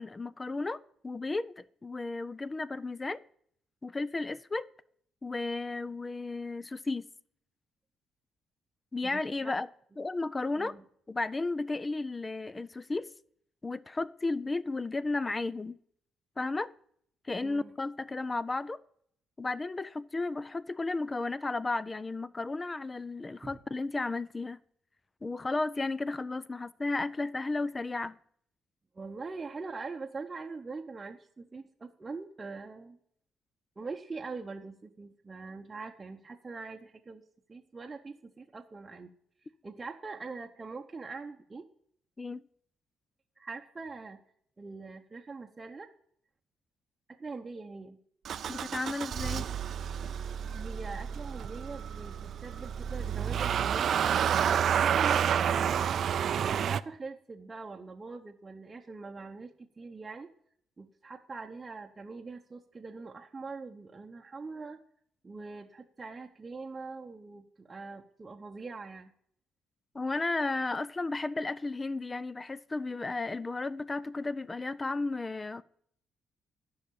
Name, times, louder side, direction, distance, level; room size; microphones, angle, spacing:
voice 1, 0.0-3.2 3.8-4.7 5.2-7.0 8.9-9.7 10.0-10.7 11.1-13.1 13.6-15.8 16.4-16.7 17.3-18.8 19.4-24.6 25.2-28.2 42.2-42.4 48.5-49.5 69.9-75.6, left 3 dB, 25° left, 0.4 m, -33 dB
voice 2, 9.0-9.6 10.6-10.8 17.4-17.7 23.4-23.6 28.9-33.0 33.8-37.2 37.5-39.1 39.4-41.7 43.4-44.2 44.6-45.9 47.1-48.0 50.5-54.2 54.6-55.9 56.2-60.3 60.8-64.8 65.2-69.1, right 4 dB, 25° right, 0.8 m, -43 dB
Motor vehicle (road) / Engine starting, 48.3-56.8, right 8 dB, 60° right, 0.4 m, -30 dB
13.0 x 5.6 x 8.4 m
cardioid pair, 90°, 0 cm